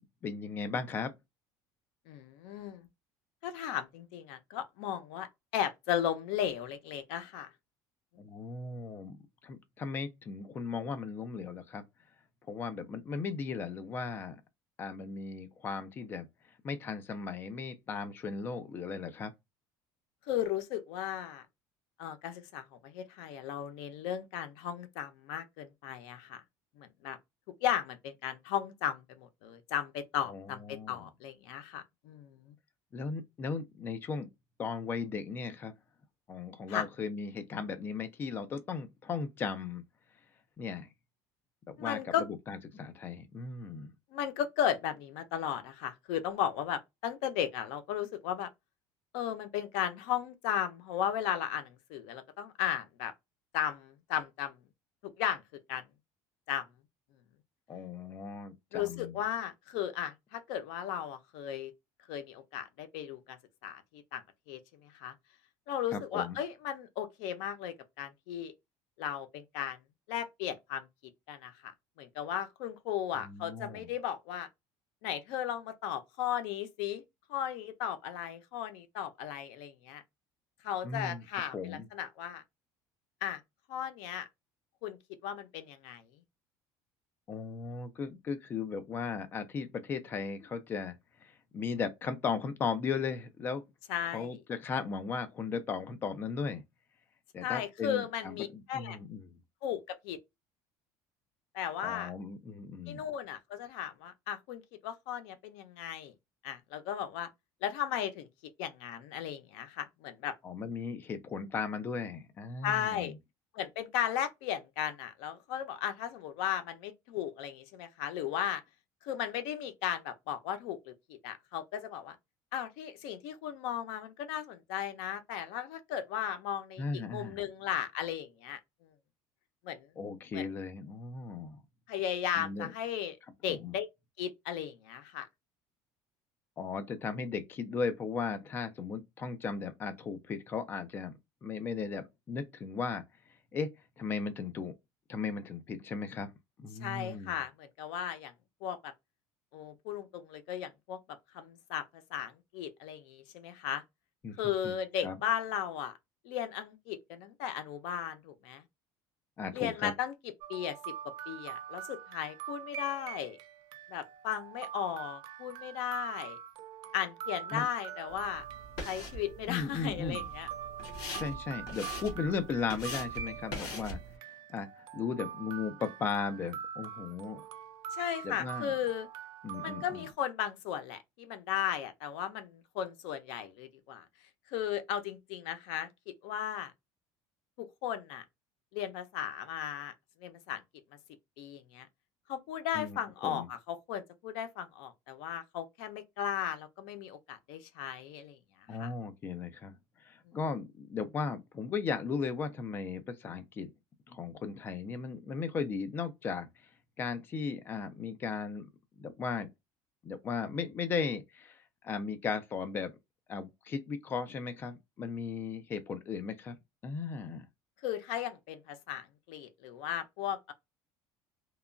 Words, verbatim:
เป็นยังไงบ้างครับอืมถ้าถามจริงๆอะก็มองว่าแอบจะล้มเหลวเล็กๆอะค่ะอ๋อทำทำไมถึงคุณมองว่ามันล้มเหลวล่ะครับเพราะว่าแบบมันมันไม่ดีเหรอหรือว่าอ่ามันมีความที่แบบไม่ทันสมัยไม่ตาม trend โลกหรืออะไรเหรอครับคือรู้สึกว่าเอ่อการศึกษาของประเทศไทยอะเราเน้นเรื่องการท่องจำมากเกินไปอะค่ะเหมือนแบบทุกอย่างมันเป็นการท่องจำไปหมดเลยจำไปตออ๋บจำไปตออบอะไรอย่างเงี้ยค่ะอืมแล้วแล้วในช่วงตอนวัยเด็กเนี่ยครับของของเราค่ะ เคยมีเหตุการณ์แบบนี้ไหมที่เราต้องต้องท่องจำเนี่ยแบบว่ามันก็กับระบบการศึกษาไทยอืมมันก็เกิดแบบนี้มาตลอดอะค่ะคือต้องบอกว่าแบบตั้งแต่เด็กอะเราก็รู้สึกว่าแบบเออมันเป็นการท่องจำเพราะว่าเวลาเราอ่านหนังสือเราก็ต้องอ่านแบบจำจำจำทุกอย่างคือการจำอืม อ๋อจรู้สึกว่าคืออะถ้าเกิดว่าเราอะเคยเคยมีโอกาสได้ไปดูการศึกษาที่ต่างประเทศใช่ไหมคะเราำครู้สึกว่ารับผมเอ้ยมันโอเคมากเลยกับการที่เราเป็นการแลกเปลี่ยนความคิดกันน่ะค่ะเหมือนกับว่าคุณครูอ๋อะเขาจะไม่อได้บอกว่าไหนเธอลองมาตอบข้อนี้สิข้อนี้ตอบอะไรข้อนี้ตอบอะไรอะไรอย่างเงี้ยเขาจะอืมครับผมถามเป็นลักษณะว่าอะข้อเนี้ยคุณคิดว่ามันเป็นยังไง อ๋อก็ก็คือแบบว่าอ่าที่ประเทศไทยเขาจะมีแบบคำตอบคำตอบเดียวเลยแล้วใช่ เขาจะคาดหวังว่าคุณจะตอบคำตอบนั้นด้วยแต่ใช่ถ้าเป็นคือมันมีต่างประแค่อืมๆถูกกับผิด แต่อ๋อว่าอืมที่นู่ๆนน่ะเขาจะถามว่าอะคุณคิดว่าข้อเนี้ยเป็นยังไงอะเราก็บอกว่าแล้วทำไมถึงคิดอย่างงั้นอะไรอย่างเงี้ยค่ะเหมือนแบบอ๋อมันมีเหตุผลตามมาด้วยอาใช่เหมือนเป็นการแลกเปลี่ยนกันน่ะแล้วเขาจะบอกอะถ้าสมมุติว่ามันไม่ถูกอะไรอย่างงี้ใช่ไหมคะหรือว่าคือมันไม่ได้มีการแบบบอกว่าถูกหรือผิดอะเขาก็จะบอกว่าอ้าวที่สิ่งที่คุณมองมามันก็น่าสนใจนะแต่ถ้าถ้าเกิดว่ามองในออีกมุมหนึ่งาล่ะอะไรอย่างเงี้ยอืมเหมือนๆโอเคเหมือน เลยอ้อพยายามจะให้ครับผม เด็กได้คิดอะไรอย่างเงี้ยค่ะอ๋อจะทำให้เด็กคิดด้วยเพราะว่าถ้าสมมุติท่องจำแบบอาถูกผิดเขาอาจจะไม่ไม่ได้แบบนึกถึงว่าเอ๊ะทำไมมันถึงถูกทำไมมันถึงผิดใช่ไหมครับอืใช่มค่ะเหมือนกับว่าอย่างพวกแบบโอ้พูดตรงๆเลยก็อย่างพวกแบบคำศัพท์ภาษาอังกฤษอะไรอย่างงี้ใช่ไหมคะอืคือมเด็ครับกบ้านเราอะเรียนอังกฤษกันตั้งแต่อนุบาลถูกไหมอาเรียนถูกครับมาตั้งกี่ปีอะสิบกว่าปีอะแล้วสุดท้ายพูดไม่ได้แบบฟังไม่ออกพูดไม่ได้อ่านเขียนมันได้แต่ว่าใช้ชีวิตไม่อืได้อะไรอมๆๆย่างเงี้ยใช่ๆแบบพูดเป็นเรื่องเป็นราวไม่ได้ใช่ไหมครับแบบว่าอารู้แบบงูๆปลาๆแบบโอ้โฮใช่ค่ะ แบบว่าคืออืมันก็มีมๆๆคนบางส่วนแหละที่มันได้อะแต่ว่ามันคนส่วนใหญ่เลยดีกว่า คือเอาจริงๆนะคะคิดว่าทุกคนน่ะเรียนภาษามาเรียนภาษาอังกฤษมาสิบปีอย่างเงี้ยเขาพูดได้อืมฟังครับผมออกอะเขาควรจะพูดได้ฟังออกแต่ว่าเขาแค่ไม่กล้าแล้วก็ไม่มีโอกาสได้ใช้อะไรอย่างเงี้ยอ๋อค่ะโอเคเลยครับก็อืม แบบว่าผมก็อยากรู้เลยว่าทำไมภาษาอังกฤษของคนไทยเนี่ยมันมันไม่ค่อยดีนอกจากการที่อ่ามีการแบบว่าแบบว่าไม่ไม่ได้อ่ามีการสอนแบบอ่าคิดวิเคราะห์ใช่ไหมครับมันมีเหตุผลอื่นไหมครับอาคือถ้าอย่างเป็นภาษาอังกฤษหรือว่าพวก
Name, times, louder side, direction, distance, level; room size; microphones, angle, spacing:
voice 1, 0.2-1.1 8.2-9.2 9.4-11.8 12.5-14.4 14.8-16.3 16.6-19.3 30.3-31.1 32.9-34.3 34.6-35.7 36.3-39.8 40.6-40.9 41.7-43.9 57.7-59.2 65.9-66.4 73.2-73.8 80.8-81.2 81.5-81.9 87.3-90.9 91.2-93.6 94.1-96.6 97.3-99.3 101.8-103.0 110.4-113.1 126.8-127.4 130.0-131.6 132.4-132.7 133.5-133.7 136.6-143.0 143.5-143.7 144.0-144.7 145.1-146.3 146.6-147.3 154.2-154.3 154.6-154.7 155.0-155.2 159.4-159.9 167.5-167.7 169.5-170.3 171.2-174.0 174.5-177.4 178.2-178.7 179.4-180.0 192.7-193.0 193.2-193.5 198.7-199.8 200.0-203.7 204.1-206.5 207.0-208.7 209.0-209.5 210.0-212.9 213.3-216.6 216.8-217.5, left 5 dB, 25° left, 0.4 m, -36 dB
voice 2, 2.1-2.9 3.4-7.5 20.3-21.4 22.0-26.4 26.8-27.2 27.6-32.5 36.7-36.9 41.8-42.3 44.1-48.5 49.1-53.1 53.5-54.6 55.0-55.4 55.7-55.8 56.5-56.7 58.7-61.7 62.1-63.4 63.6-65.1 65.7-68.5 69.0-69.8 70.1-70.9 71.3-71.7 72.0-74.5 75.0-77.0 77.3-80.0 80.6-82.4 83.2-83.4 83.7-84.3 84.8-85.0 85.2-86.0 93.9-94.4 97.4-99.0 99.6-100.2 101.5-102.1 102.9-106.1 106.4-107.3 107.6-108.3 108.6-110.3 112.6-113.1 113.5-118.6 119.0-122.2 122.5-126.8 127.1-128.6 129.6-129.9 130.3-130.5 131.9-133.2 133.4-133.9 134.2-135.3 146.8-148.3 148.6-148.9 149.5-151.0 151.3-153.8 154.4-155.9 156.2-158.6 159.5-160.1 160.5-160.9 161.3-163.4 163.9-166.4 166.9-168.4 168.8-170.5 170.8-171.2 177.9-179.1 179.6-184.0 184.5-185.9 186.2-186.7 187.6-188.2 188.7-189.9 190.2-190.6 191.4-191.9 192.3-198.4 198.8-198.9 200.3-200.4 217.8-220.5, left 10 dB, 80° left, 0.5 m, -36 dB
Ben Shewmaker - Music Box, 160.4-180.1, right 9 dB, 55° right, 0.4 m, -44 dB
sound 1, 168.1-174.2, left 2 dB, 50° left, 1.2 m, -43 dB
2.9 x 2.2 x 2.4 m
cardioid pair, 160°, 9 cm